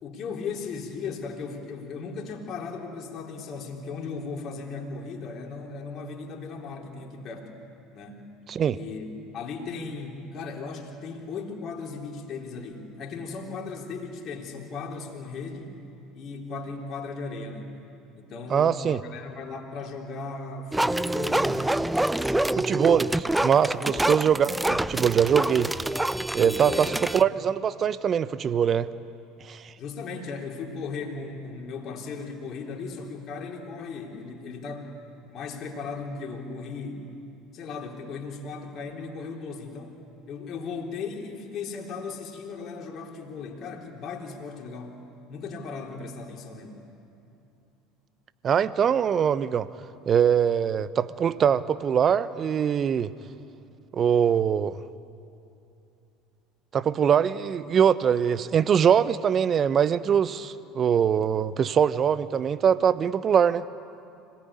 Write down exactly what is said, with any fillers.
O que eu vi esses dias, cara, que eu, eu, eu nunca tinha parado para prestar atenção, assim, porque onde eu vou fazer minha corrida é, não, é numa avenida beira-mar que tem aqui perto, né? Sim. E ali tem, cara, eu acho que tem oito quadras de beach tênis ali. É que não são quadras de beach tênis, são quadras com rede e quadra, quadra de areia, né? Então Ah, a sim. galera vai lá para jogar futebol. Futebol. Massa, gostoso jogar futebol, já joguei. É, tá, tá se popularizando bastante também no futebol, né? Justamente, é, eu fui correr com o meu parceiro de corrida ali, só que o cara ele corre, ele, ele tá mais preparado do que eu. Eu corri, sei lá, deve ter corrido uns quatro quilômetros, ele correu doze. Então, eu, eu voltei e fiquei sentado assistindo a galera jogar futebol. Cara, que baita esporte legal. Nunca tinha parado para prestar atenção nele. Ah, então, amigão, é, tá, popu- tá popular e o tá popular e, e outra, e entre os jovens também, né? Mas entre os o pessoal jovem também tá, tá bem popular, né?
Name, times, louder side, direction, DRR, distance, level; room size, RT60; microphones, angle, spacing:
voice 1, 0.0-7.5 7.9-8.3 8.7-9.1 9.3-15.8 16.1-17.7 18.1-21.8 22.6-22.9 23.8-24.0 26.3-27.0 29.8-34.9 35.3-37.1 37.5-40.0 40.3-45.0 45.3-46.8, left 4 dB, 45° left, 0 dB, 3.7 m, -37 dB
voice 2, 18.5-19.0 22.6-25.7 26.3-28.9 29.5-29.6 48.4-49.7 50.1-53.1 53.9-54.8 56.7-63.6, right 8 dB, 40° right, 15 dB, 0.9 m, -23 dB
sound 1, 20.7-27.2, right 1 dB, 5° right, 0.6 m, -26 dB
25.5 x 18.0 x 9.8 m, 2.7 s
hypercardioid pair, 70°, 0 cm